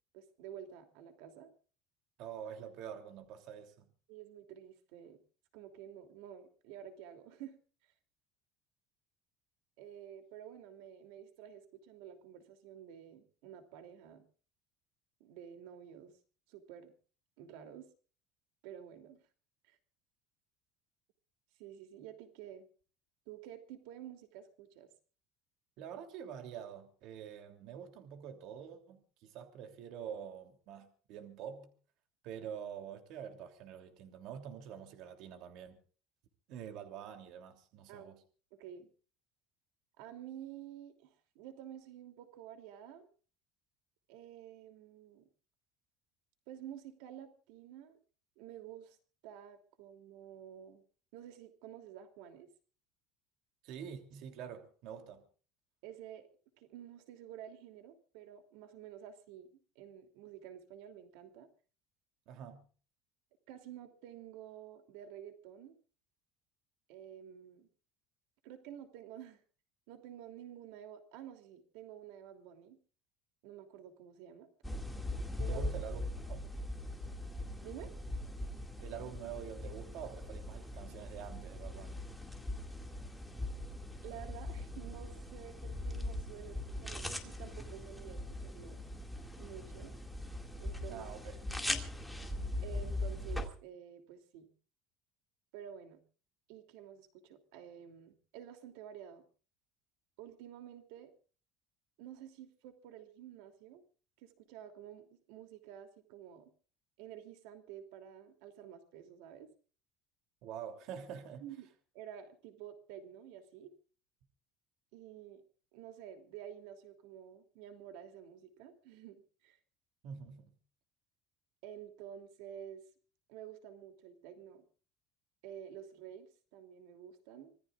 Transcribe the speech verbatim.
pues de vuelta a la casa. Oh, es lo peor cuando pasa eso. Y es muy triste. Es como que no, no, ¿y ahora qué hago? Eh, pero bueno, me, me distraje escuchando la conversación de una pareja de novios súper raros. Pero bueno, sí, sí, sí. ¿Y a ti qué? ¿Tú qué tipo de música escuchas? La verdad que he variado. Eh, me gusta un poco de todo. Quizás prefiero más bien pop, pero estoy abierto a géneros distintos. Me gusta mucho la música latina también. Eh, Bad Bunny y demás. No sé a Ah, vos. ok. A mí, yo también soy un poco variada. Em, pues música latina me gusta como, no sé si conoces a Juanes. Sí, sí, claro. Me gusta. Ese, que no estoy segura del género, pero más o menos así en música en español me encanta. Ajá. Casi no tengo de reggaetón. em, Creo que no tengo, no tengo ninguna de... Ba- Ah, no, sí, sí, tengo una de Bad Bunny. No me acuerdo cómo se llama. ¿Te Tengo... gusta el álbum nuevo? Dime. ¿El álbum nuevo digo, te gusta o preferís más las canciones de antes de Bad Bunny? La verdad, no sé por qué no suelo escucharlo. Creo que tampoco es lo mío escucharlo mucho. Ah, Entonces, ok. entonces eh, pues sí. Pero bueno, ¿y qué más escucho? Em, es bastante variado. Últimamente, no sé si fue por el gimnasio que escuchaba como mu- música así como energizante para alzar más peso, ¿sabes? Wow. Mm. Era tipo techno y así. Y no sé, de ahí nació como mi amor a esa música. Entonces, me gusta mucho el techno. Eh, los raves también me gustan.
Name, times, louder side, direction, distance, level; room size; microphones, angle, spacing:
voice 1, 0.1-1.5 4.1-5.2 5.5-7.9 9.8-14.3 15.2-16.2 16.5-16.9 17.4-17.9 18.6-19.2 19.6-19.8 21.6-22.7 23.3-24.9 37.9-38.1 38.5-38.9 40.0-43.1 44.1-45.3 46.5-48.0 48.4-49.0 49.2-50.8 51.1-52.5 55.8-56.3 56.6-59.5 59.7-61.5 63.5-65.8 66.9-67.7 68.4-69.4 69.9-72.8 73.4-74.5 75.4-75.7 77.6-77.9 82.7-82.8 84.0-88.8 89.4-89.9 90.6-91.0 92.6-94.5 95.5-96.0 96.5-99.2 100.2-101.1 102.0-103.8 104.2-106.5 107.0-109.5 111.4-111.7 111.9-113.7 114.9-115.4 115.7-119.6 121.6-122.8 123.3-124.6 125.4-127.5, right 10 dB, 80° right, 2.9 m, -50 dB
voice 2, 2.2-3.9 25.8-31.7 32.2-35.8 36.5-38.2 53.6-55.2 62.3-62.7 75.5-76.0 76.3-76.5 78.8-82.0 90.9-91.4 110.4-111.5 120.0-120.6, right 8 dB, 55° right, 3.0 m, -46 dB
sound 1, 74.6-93.5, left 1 dB, ahead, 2.2 m, -41 dB
26.0 x 19.0 x 2.5 m
cardioid pair, 160°, 0 cm